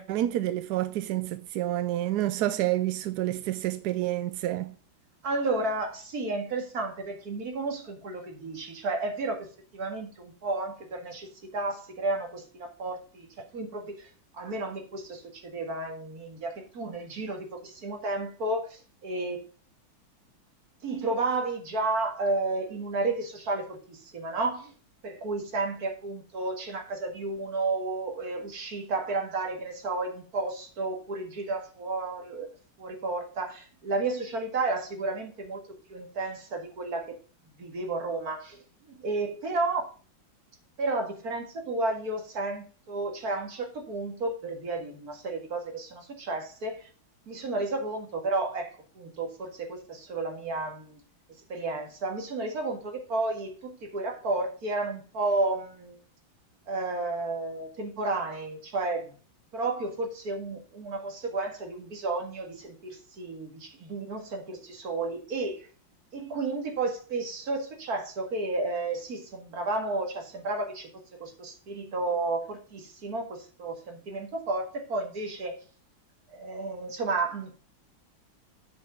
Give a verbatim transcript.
veramente delle forti sensazioni. Non so se hai vissuto le stesse esperienze. Allora, sì, è interessante perché mi riconosco in quello che dici, cioè è vero che effettivamente un po' anche per necessità si creano questi rapporti, cioè tu improvvisi, almeno a me questo succedeva in India, che tu nel giro di pochissimo tempo eh, ti trovavi già eh, in una rete sociale fortissima, no? Per cui sempre appunto cena a casa di uno, eh, uscita per andare, che ne so, in un posto oppure gita fuori, fuori porta. La mia socialità era sicuramente molto più intensa di quella che vivevo a Roma. E però, però a differenza tua io sento, cioè a un certo punto, per via di una serie di cose che sono successe, mi sono resa conto, però ecco appunto, forse questa è solo la mia mh, esperienza, mi sono resa conto che poi tutti quei rapporti erano un po' mh, eh, temporanei, cioè proprio forse un- una conseguenza di un bisogno di sentirsi, di, di non sentirsi soli e e quindi poi spesso è successo che eh, sì, sembravamo, cioè sembrava che ci fosse questo spirito fortissimo, questo sentimento forte, poi invece, eh, insomma, mh,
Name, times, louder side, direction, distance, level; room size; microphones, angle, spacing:
voice 1, 0.0-4.8, right 14 dB, 75° right, 0.9 m, -29 dB
voice 2, 5.2-9.5 9.7-13.3 13.5-14.1 14.3-19.5 20.8-24.7 25.0-32.5 32.8-35.6 35.9-37.2 37.6-38.6 38.9-39.9 40.8-46.9 47.3-51.0 51.5-56.0 56.7-59.1 59.5-65.7 66.1-70.9 71.2-75.6 76.3-77.6, right 3 dB, 50° right, 2.4 m, -32 dB
7.2 x 5.1 x 6.8 m
omnidirectional pair, 2.1 m